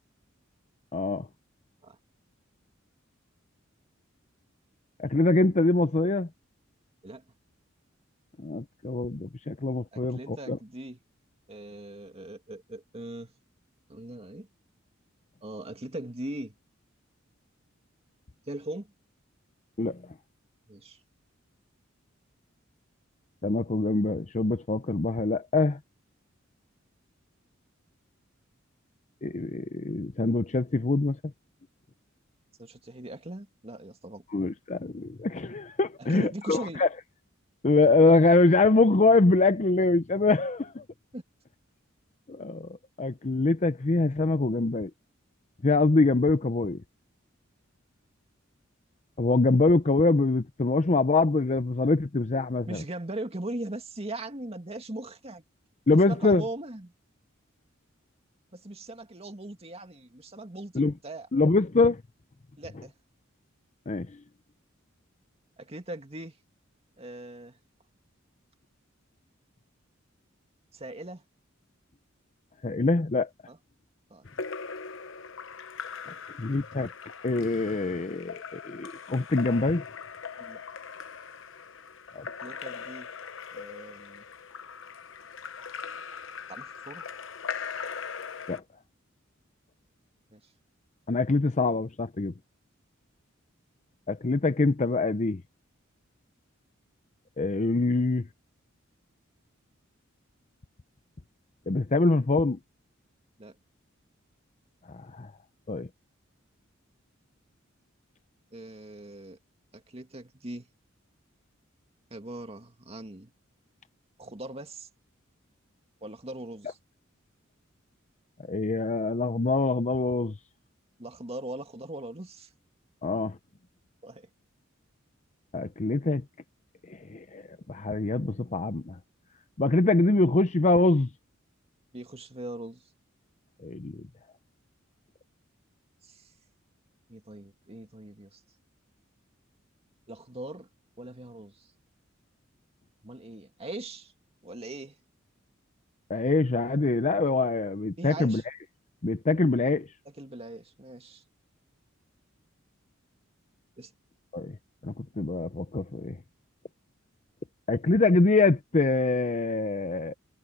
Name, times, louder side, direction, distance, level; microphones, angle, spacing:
voice 1, 0.9-1.3 5.0-6.3 8.4-10.6 19.8-20.0 23.4-25.8 29.2-31.2 34.3-36.9 37.6-40.8 42.3-42.7 43.0-44.9 45.6-46.8 49.2-52.8 55.9-56.4 60.7-60.9 61.3-62.0 63.9-64.1 72.6-73.3 76.4-76.9 77.2-79.8 82.1-82.2 88.5-88.6 91.1-92.3 94.1-95.4 97.4-98.3 101.7-102.6 104.9-105.3 105.7-105.9 118.5-120.3 123.0-123.4 125.5-126.2 127.1-127.4 127.7-129.0 129.6-131.1 133.6-134.0 146.1-148.4 149.0-149.9 154.3-154.5 154.8-156.2 157.7-160.1, left 3 dB, 35° left, 0.7 m, -24 dB
voice 2, 9.9-11.0 11.5-13.3 13.9-14.5 15.4-16.5 18.5-18.9 20.7-21.0 32.6-34.2 36.0-36.8 41.1-41.2 52.7-55.4 56.1-56.9 58.5-61.3 62.6-62.9 65.6-66.3 67.0-67.6 70.7-71.2 73.5-73.6 74.1-74.3 80.4-80.6 82.4-83.1 83.5-84.3 86.5-87.0 90.3-90.4 103.4-103.6 108.5-109.4 109.7-110.7 112.1-113.3 114.2-114.9 116.0-116.8 121.0-122.5 124.0-124.3 131.9-132.8 136.0-136.2 137.1-138.4 140.1-140.7 141.0-141.7 143.0-144.1 144.4-145.0 148.0-148.4 150.1-151.2 153.8-153.9, right 1 dB, 30° right, 2.2 m, -40 dB
Splash splatter / Drip / Trickle dribble, 74.3-88.6, left 6 dB, 70° left, 0.9 m, -40 dB
head